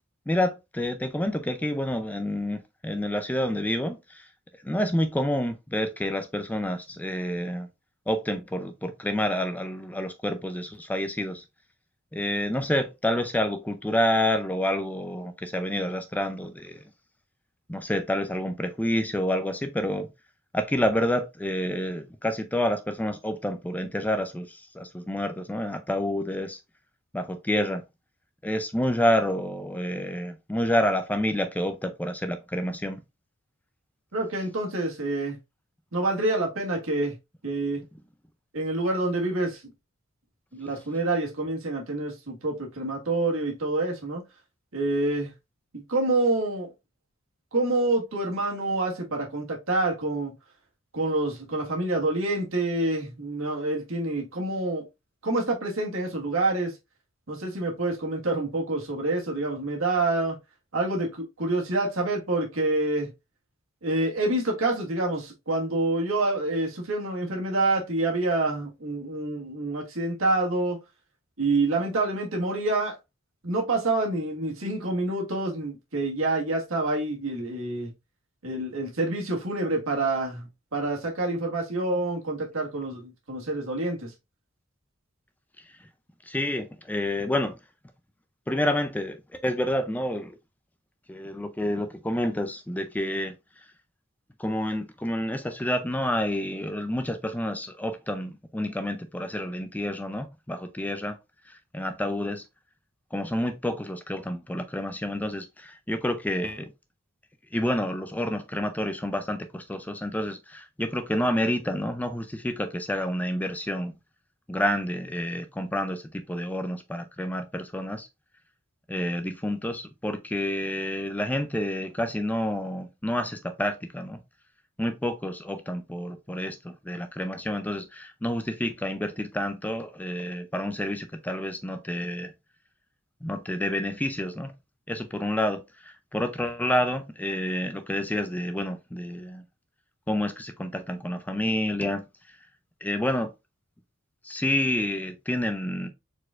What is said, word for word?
Mira, te, te comento que aquí, bueno, en, en la ciudad donde vivo, no es muy común ver que las personas eh, opten por, por cremar al- al- a los cuerpos de sus fallecidos. Eh, no sé, tal vez sea algo cultural o algo que se ha venido arrastrando de, no sé, tal vez algún prejuicio o algo así, pero aquí la verdad, eh, casi todas las personas optan por enterrar a sus, a sus muertos, ¿no? En ataúdes, bajo tierra. Es muy raro, eh, muy rara la familia que opta por hacer la cremación. Creo que entonces eh, no valdría la pena que, que en el lugar donde vives las funerarias comiencen a tener su propio crematorio y todo eso, ¿no? Eh, ¿Y cómo, cómo tu hermano hace para contactar con, con los, con la familia doliente? ¿No? Él tiene, ¿cómo, cómo está presente en esos lugares? No sé si me puedes comentar un poco sobre eso, digamos, me da algo de cu- curiosidad saber porque eh, he visto casos, digamos, cuando yo eh, sufrí una enfermedad y había un, un- un accidentado y lamentablemente moría, no pasaba ni, ni cinco minutos que ya, ya estaba ahí el, eh, el- el servicio fúnebre para, para sacar información, contactar con los, con los seres dolientes. Sí, eh, bueno, primeramente, es verdad, ¿no? Que lo que, lo que comentas de que como en, como en esta ciudad no hay, muchas personas optan únicamente por hacer el entierro, ¿no? Bajo tierra, en ataúdes, como son muy pocos los que optan por la cremación, entonces yo creo que, y bueno, los hornos crematorios son bastante costosos, entonces yo creo que no amerita, ¿no? No justifica que se haga una inversión grande eh, comprando este tipo de hornos para cremar personas eh, difuntos, porque la gente casi no, no hace esta práctica, ¿no? Muy pocos optan por, por esto de la cremación, entonces no justifica invertir tanto eh, para un servicio que tal vez no te, no te dé beneficios, ¿no? Eso por un lado. Por otro lado, eh, lo que decías de, bueno, de cómo es que se contactan con la familia. Eh, bueno, sí tienen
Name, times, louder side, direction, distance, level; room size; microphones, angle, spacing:
voice 1, 0.3-4.3 4.6-7.7 8.1-11.4 12.1-16.8 17.7-20.1 20.5-26.6 27.1-27.8 28.4-33.0 86.3-87.6 88.5-90.4 91.1-93.3 94.4-101.2 101.5-102.4 103.1-106.7 107.5-114.0 114.5-118.1 118.9-124.2 124.8-132.3 133.2-134.5 134.9-139.4 140.1-142.0 142.8-143.3 144.2-145.9, left 1 dB, 10° left, 0.4 m, -29 dB
voice 2, 34.1-35.4 35.9-37.2 37.4-37.8 38.5-39.6 40.5-44.2 44.7-45.3 45.7-46.7 47.5-50.3 50.9-54.8 55.2-56.8 57.3-60.4 60.7-63.1 63.8-70.8 71.4-73.0 73.4-77.9 78.4-84.1, right 2 dB, 85° right, 1.6 m, -27 dB
4.4 x 4.3 x 2.4 m
head